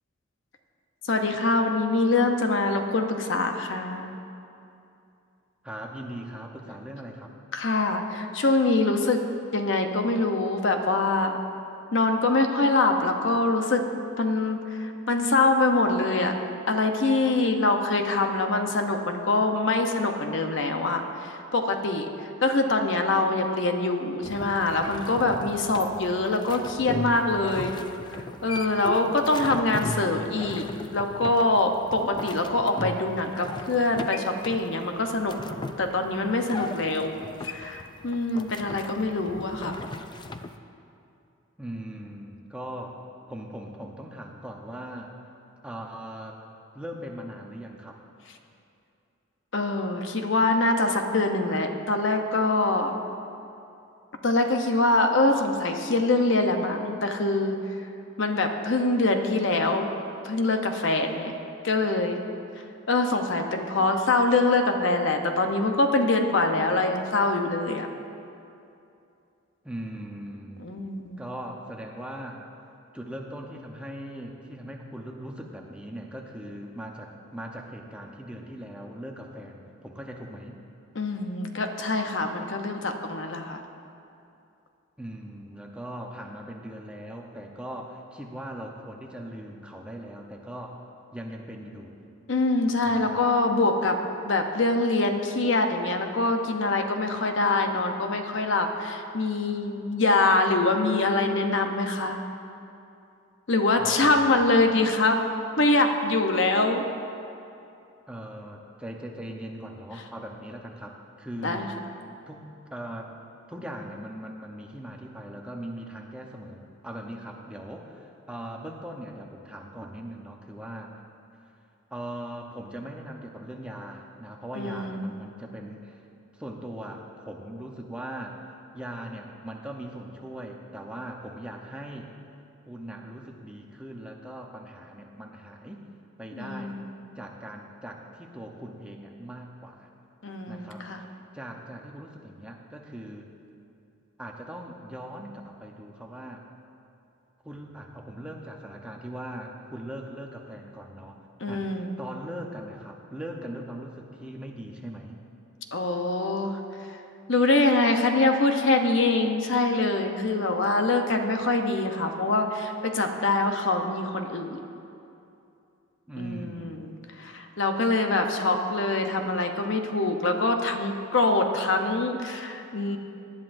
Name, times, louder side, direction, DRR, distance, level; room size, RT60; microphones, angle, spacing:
voice 1, 1.0-4.1 7.5-9.2 9.5-11.4 11.9-13.8 14.2-16.4 16.7-27.7 28.2-30.6 30.9-37.1 37.4-39.8 49.5-52.9 54.2-57.6 58.2-59.9 60.2-61.3 61.6-62.2 62.9-67.9 70.6-71.2 80.9-83.6 92.3-94.0 94.3-102.2 103.5-105.2 105.6-106.8 111.4-111.7 124.5-125.2 136.3-136.9 140.2-141.0 151.4-152.0 155.7-156.6 157.3-164.6 166.2-173.0, left 2 dB, 60° left, 5 dB, 0.8 m, -24 dB
voice 2, 5.6-7.3 41.6-43.0 43.3-45.1 45.6-46.4 46.7-48.0 69.6-70.6 71.2-72.4 72.9-80.6 85.0-90.8 91.1-92.0 92.8-93.3 103.8-104.4 108.1-111.7 112.3-113.1 113.5-120.9 121.9-126.0 126.3-128.4 128.7-132.1 132.7-135.8 136.2-136.9 137.2-139.9 140.5-143.3 144.2-146.4 147.4-151.2 151.5-155.2 166.1-166.8, right 1 dB, 5° right, 0 dB, 0.8 m, -40 dB
sound 1, 24.2-40.6, left 2 dB, 20° left, 0.4 m, -37 dB
18.5 x 11.0 x 2.6 m, 2.6 s
head